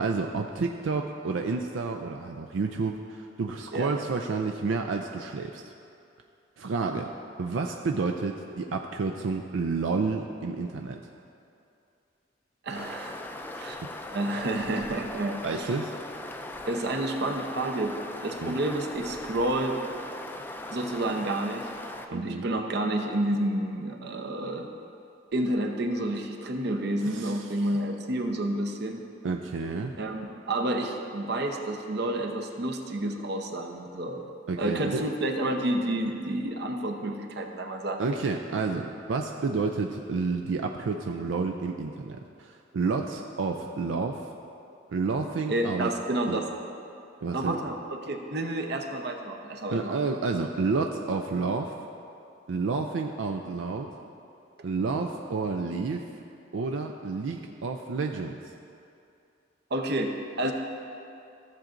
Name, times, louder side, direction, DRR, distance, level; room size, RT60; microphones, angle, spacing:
voice 1, 0.0-5.7 6.6-7.1 7.4-11.0 13.8-13.9 15.4-16.0 18.4-18.6 22.1-22.4 27.0-27.6 29.2-30.0 34.5-35.0 38.0-44.2 44.9-45.9 46.3-46.4 47.2-47.6 49.7-51.8 52.5-53.9 54.6-56.1 56.5-58.4, right 4 dB, 85° right, 3 dB, 0.4 m, -30 dB
voice 2, 12.6-13.2 13.5-13.8 14.1-15.7 16.7-17.9 18.2-19.8 20.7-21.7 22.1-24.7 25.3-29.0 30.0-34.3 34.6-38.1 45.5-46.5 47.3-47.8 48.0-50.0 59.7-60.1 60.4-60.5, right 1 dB, 60° right, 3 dB, 0.8 m, -30 dB
sound 1, 12.7-22.1, left 2 dB, 10° left, 0.3 m, -39 dB
14.5 x 7.3 x 2.5 m, 2.6 s
head